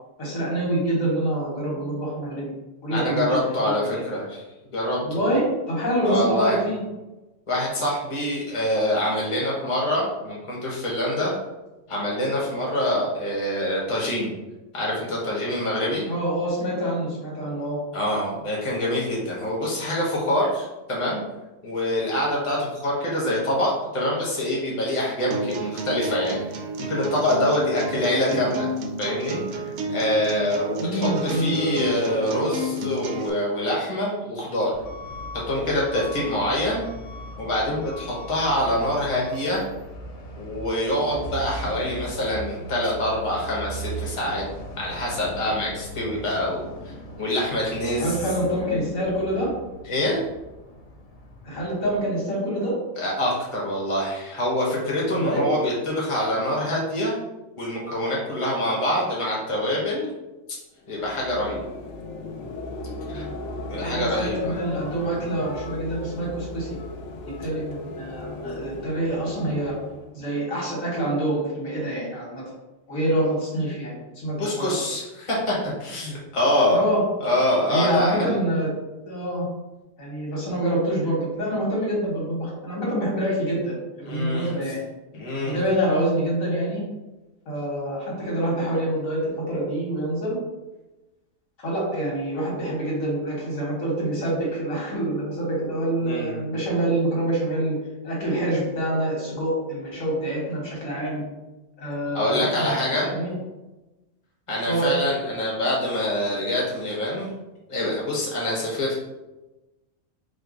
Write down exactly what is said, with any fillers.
بس لا، ناوي جدا ان انا اجرب المطبخ المغربي. قول لي انا بيعملوا ايه جربته على وطريقته ايه. فكرة، جربته. والله طب حلو، اه لسه رايك والله، فيه؟ واحد صاحبي آه، عمل لنا في مرة من كنت في فنلندا، عمل لنا في مرة آه، طاجين. عارف انت الطاجين المغربي؟ اه اه، سمعت عنه سمعت عنه اه. اه كان جميل جدا. هو بص حاجة فخار، تمام، والقعدة بتاعته فخار كده زي طبق، تمام، بس ايه بيبقى ليه احجام ك- مختلفة يعني. ممكن الطبق دوت ياكل عيلة كاملة، فاهمني؟ آه وبتحط امم فيه آه، رز و- ولحمة وخضار، تحطهم كده بترتيب معين، وبعدين بتحطها على نار هادية، ويقعد بقى حوالي مثلا تلات أربع خمس ست ساعات على حسب بقى ما يستوي بقى و... واللحمة هل فعلا تنز. طعمه كان يستاهل كل ده؟ إيه؟ هل الطعم كان يستاهل كل ده؟ أكتر والله. هو فكرته إن والله. هو بيطبخ على نار هادية، والمكونات كلها مع بعض مع التوابل، يبقى حاجة رهيبة، يبقى انا حاجة سمعت رهيبة. كمان اللي عندهم اكله مشهوره جدا اسمها كسكسي. بيتهيألي من آه، بيتهيألي هي اصلا هي زي احسن اكل عندهم في المائده يعني عامه، وهي اللي واخده تصنيف يعني سمعت الحوار ده كسكس. برضه. آه اه. آه هي آه لا عامه حلو. اه. آه، يعني بس انا ما جربتوش برضه. لا انا مهتم جدا بالمطبخ، انا عامه بحب الاكل جدا مم. بالمناسبه يعني. وده مم. باين على وزني جدا يعني. فحتى كده الواحد بيحاول يعمل دايت الفتره دي وينزل. فلا يعني الواحد بيحب جدا الاكل زي ما انت قلت، المسبك في الاكل المسبك اللي هو ال- مم. البشاميل، المكرونه بشاميل، الاكل الحرش بتاعنا، السجق، المشاوي بتاعتنا بشكل عام. أقول لك على آه حاجة. فاهمني. انا اه. فعلا انا بعد ما رجعت من اليابان، إيه، بص انا سافرت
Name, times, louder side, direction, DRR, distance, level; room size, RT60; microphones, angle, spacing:
voice 1, 0.2-2.5 2.8-4.0 5.0-6.8 16.1-17.8 28.2-28.4 30.8-31.8 48.0-49.5 51.4-52.8 55.1-55.5 63.1-63.4 63.7-66.7 67.4-69.7 70.1-72.4 72.9-74.7 76.7-77.0 77.7-78.7 79.1-79.5 80.0-84.9 85.4-86.8 87.5-90.4 91.6-97.8 98.0-101.3 101.8-103.3 104.7-104.9, right 1 dB, 85° left, -4 dB, 2.0 m, -26 dB
voice 2, 2.9-4.4 4.7-5.2 6.0-6.6 7.5-11.3 11.9-14.3 14.7-16.0 17.9-21.2 21.6-26.4 26.8-28.7 29.0-29.6 29.9-34.7 35.5-36.9 37.4-39.6 40.4-44.4 44.8-46.9 47.2-48.1 49.8-50.2 53.0-57.1 57.6-60.1 60.9-61.6 63.1-63.2 63.7-64.4 74.4-76.8 77.2-78.4 84.0-84.6 85.1-85.6 96.0-96.4 102.1-103.1 104.5-107.3 107.7-109.0, left 1 dB, 25° left, -4 dB, 1.1 m, -25 dB
sound 1, 25.3-33.3, right 1 dB, 70° right, 0.9 m, -31 dB
Truck / Alarm, 34.7-52.0, right 1 dB, 45° left, 0.5 m, -39 dB
sound 2, 60.8-70.1, left 2 dB, 70° left, 0.9 m, -36 dB
5.1 x 2.2 x 3.9 m, 1.0 s
omnidirectional pair, 1.4 m